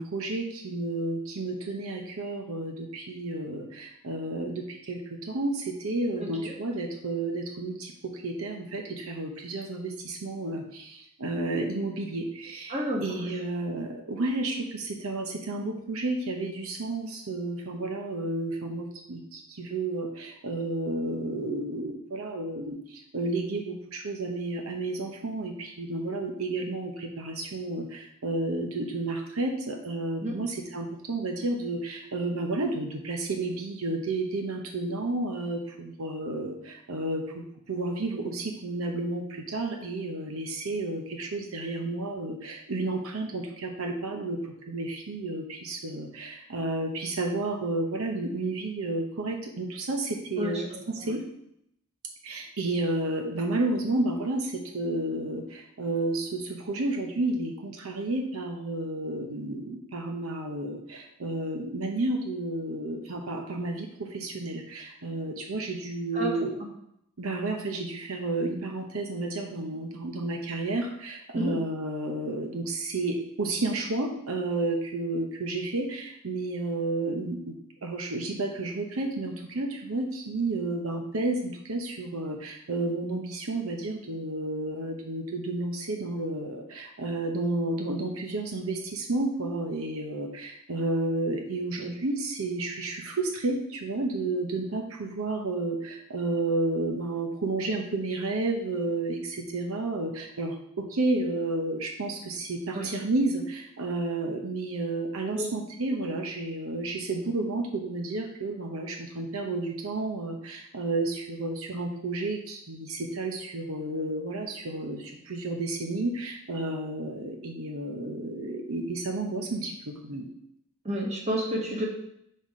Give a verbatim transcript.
projet qui me qui me tenait à cœur, heu, depuis, heu heu, depuis quelque temps, c'était, heu, ben, tu OK. vois, d'être, heu, d'être multipropriétaire, en fait et de faire, heu, plusieurs investissements, heu heu, immobiliers Ah cool. et heu, ouais, je trouve que c'était un c'était un beau projet qui avait du sens, heu, enfin voilà, heu, enfin moi qui qui qui veux, heu heu, voilà, hem, heu, léguer beaucoup de choses à mes à mes enfants et puis, ben, voilà, également en préparation, heu heu, de de ma retraite. Heu, pour Mmh. moi, c'était important, on va dire, de, heu, ben, voilà, de de placer les billes, heu, dès dès maintenant, heu, pour, heu heu, pour pour pouvoir vivre aussi convenablement plus tard et heu, laisser, heu, quelque chose derrière moi, heu, une empreinte en tout cas palpable pour que mes filles, heu, puissent, heu heu, puissent avoir, heu, voilà une une vie, heu, correcte. Donc tout ça, c'était, Ouais, heu, je comprends, ouais. censé et heu, bah, malheureusement, ben, voilà, cette, heu heu, ce ce projet aujourd'hui, il est contrarié par, hem, par ma, heu heu, manière de enfin, par par ma vie professionnelle. Heu, tu vois, j'ai dû, Ah heu pourquoi? bah, ouais, en fait, j'ai dû faire, heu, une parenthèse, on va dire, dans dans dans ma carrière. Mmh mh. Heu, donc c'est aussi un choix, heu, que que j'ai fait, mais heu, mmh mh, alors je je dis pas que je regrette, mais en tout cas, tu vois, qui, heu, ben, pèse en tout cas sur, heu heu, mon ambition, on va dire, de, heu, de de de me lancer dans le, heu, dans dans dans plusieurs investissements, quoi et heu heu et aujourd'hui, c'est je suis je suis frustrée, tu vois, de de ne pas pouvoir, heu heu, ben, prolonger un peu mes rêves, heu et cetera, heu. Alors OK, heu, je pense que c'est Ouais. partie remise, heu, mais heu, à Oui. l'instant T, Mmh. voilà, j'ai, heu, j'ai cette boule au ventre de me dire que, ben, voilà, je suis en train de perdre du temps, heu heu, sur, heu, sur un projet qui s'étale sur, heu, voilà, sur, heu, sur plusieurs décennies, heu et heu et et ça m'angoisse un petit peu quand même. Oui, je pense que tu de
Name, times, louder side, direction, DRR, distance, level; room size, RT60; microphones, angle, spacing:
voice 1, 0.0-51.2 52.2-66.5 67.2-120.3, right 2 dB, 85° right, 3 dB, 0.9 m, -31 dB
voice 2, 6.2-6.6 12.7-13.3 30.2-30.3 50.4-51.1 66.1-66.3 71.3-71.6 102.7-102.9 105.3-105.5 120.8-121.9, equal, 30° right, -1 dB, 1.3 m, -31 dB
5.5 x 4.2 x 4.9 m, 0.75 s
head